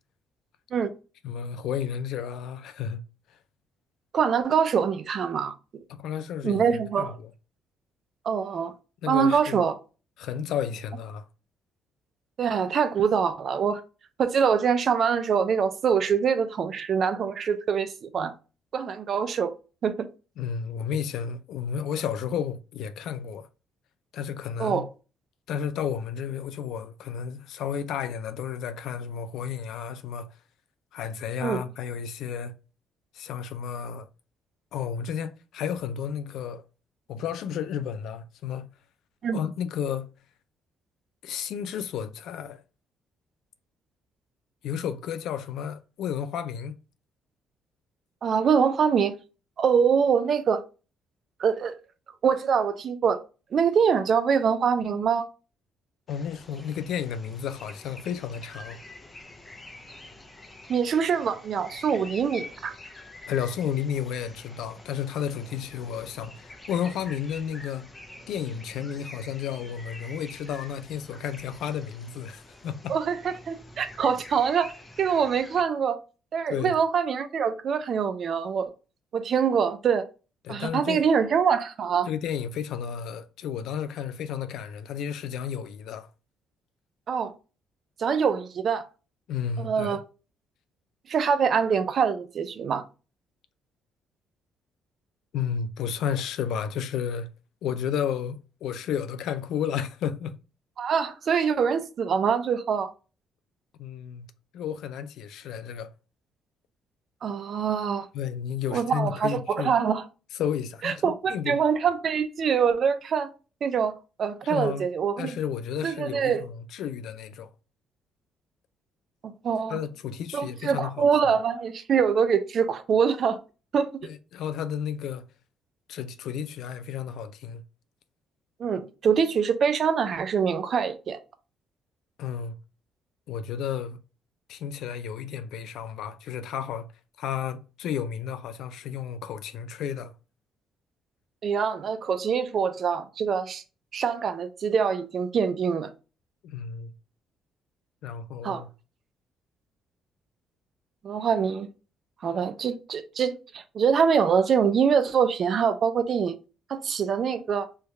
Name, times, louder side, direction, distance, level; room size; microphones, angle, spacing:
voice 1, 1.2-3.0 3.3-3.4 5.9-7.3 9.0-9.6 10.2-11.2 20.4-23.5 24.1-24.9 25.5-30.3 30.9-32.5 33.1-34.1 34.7-36.6 37.1-38.7 39.3-40.1 41.2-42.6 44.6-46.8 56.1-58.8 63.3-67.9 68.3-73.0 76.5-76.7 80.4-81.0 82.1-86.1 89.3-90.0 95.3-97.3 97.6-100.4 103.8-104.3 104.5-105.9 108.1-109.7 110.4-111.6 114.4-114.9 115.2-117.5 119.7-121.3 124.0-125.2 125.9-127.6 132.2-132.6 133.3-134.0 134.5-136.9 137.2-140.1 146.4-146.9 148.0-148.7, left 8 dB, 75° left, 0.4 m, -32 dB
voice 2, 4.1-5.5 6.4-7.2 8.3-8.7 9.1-9.7 12.4-13.8 14.2-18.3 18.7-19.5 19.8-20.1 24.6-24.9 31.4-31.6 39.2-39.4 48.2-49.1 49.6-50.6 51.4-51.7 52.2-53.2 53.5-55.3 60.7-62.7 72.9-74.7 75.0-76.0 76.3-78.7 79.1-80.0 80.5-82.1 87.1-87.3 88.0-88.8 89.6-90.0 91.1-92.8 100.8-102.9 107.2-108.1 108.7-110.0 110.8-113.3 113.6-113.9 114.2-115.4 115.8-116.4 119.2-119.8 120.3-123.4 123.7-123.9 128.6-131.2 141.4-143.6 143.9-145.9 148.4-148.6 151.0-151.7 152.2-156.3 156.7-157.7, right 6 dB, 45° right, 0.4 m, -24 dB
sound 1, 56.1-75.6, left 2 dB, 15° left, 0.5 m, -47 dB
3.3 x 2.2 x 3.1 m
cardioid pair, 130°, 0 cm